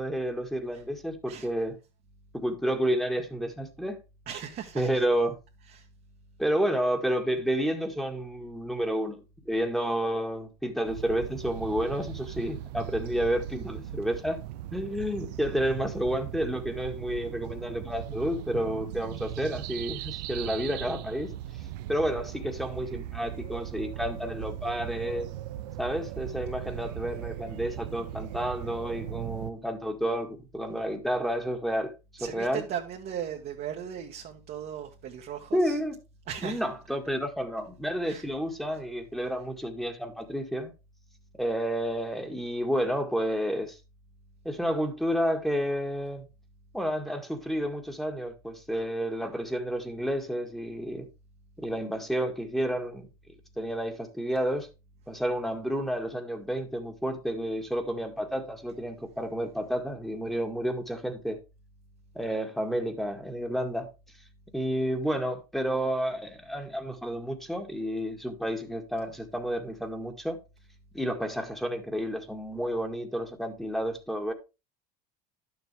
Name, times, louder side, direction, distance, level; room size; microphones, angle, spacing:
voice 1, 0.0-1.8 2.3-4.0 4.8-5.4 6.4-14.4 14.7-21.3 21.9-25.3 25.8-32.6 35.5-36.0 36.4-40.7 41.3-43.8 44.4-46.3 46.7-51.1 51.6-53.1 53.6-54.7 55.1-61.4 62.2-63.9 64.5-70.4 70.9-74.3, equal, ahead, 1.9 m, -30 dB
voice 2, 4.3-4.9 5.7-5.9 32.2-35.8 36.3-36.6 38.1-38.2, right 9 dB, 45° right, 1.6 m, -37 dB
sound 1, 10.9-29.5, right 13 dB, 90° right, 0.7 m, -38 dB
11.5 x 7.1 x 3.5 m
supercardioid pair, 110°, 21 cm